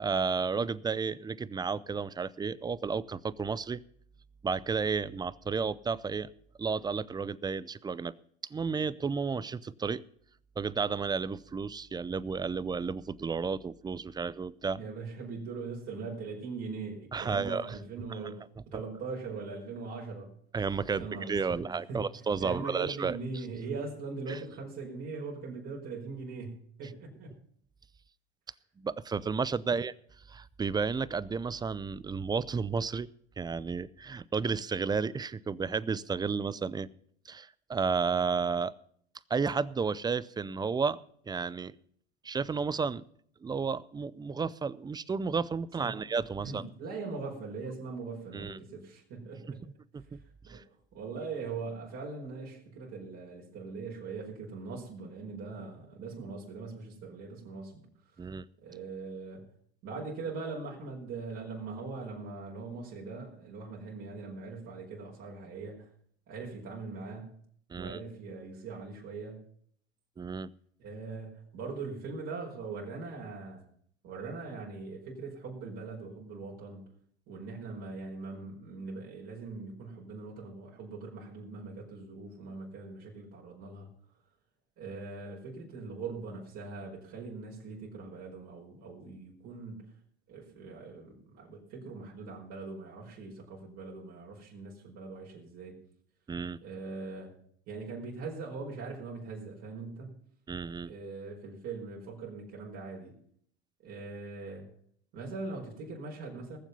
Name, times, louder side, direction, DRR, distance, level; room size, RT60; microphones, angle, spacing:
voice 1, 0.0-3.8 4.4-6.3 6.6-8.1 8.5-10.0 10.6-14.8 17.1-17.7 20.5-23.2 28.8-29.9 30.3-33.1 33.4-36.9 37.3-38.7 39.3-41.0 41.3-41.7 42.2-43.0 43.4-46.6 48.3-48.6 49.9-50.2 50.4-50.6 58.2-58.4 67.7-68.0 70.2-70.5 96.3-96.6 100.5-100.9, right 5 dB, 15° right, 20 dB, 0.5 m, -32 dB
voice 2, 14.8-20.3 20.9-22.1 22.4-27.3 45.8-46.0 46.4-49.7 50.1-50.2 50.5-58.4 58.6-59.5 59.8-65.9 66.3-67.4 67.7-69.4 70.8-73.6 74.0-76.9 77.3-83.9 84.8-89.9 90.3-95.8 96.6-97.3 97.7-100.2 100.8-103.2 103.8-104.7 105.1-106.6, right 4 dB, 50° right, -2 dB, 4.9 m, -41 dB
20.0 x 7.3 x 5.5 m, 0.62 s
hypercardioid pair, 85°, 32 cm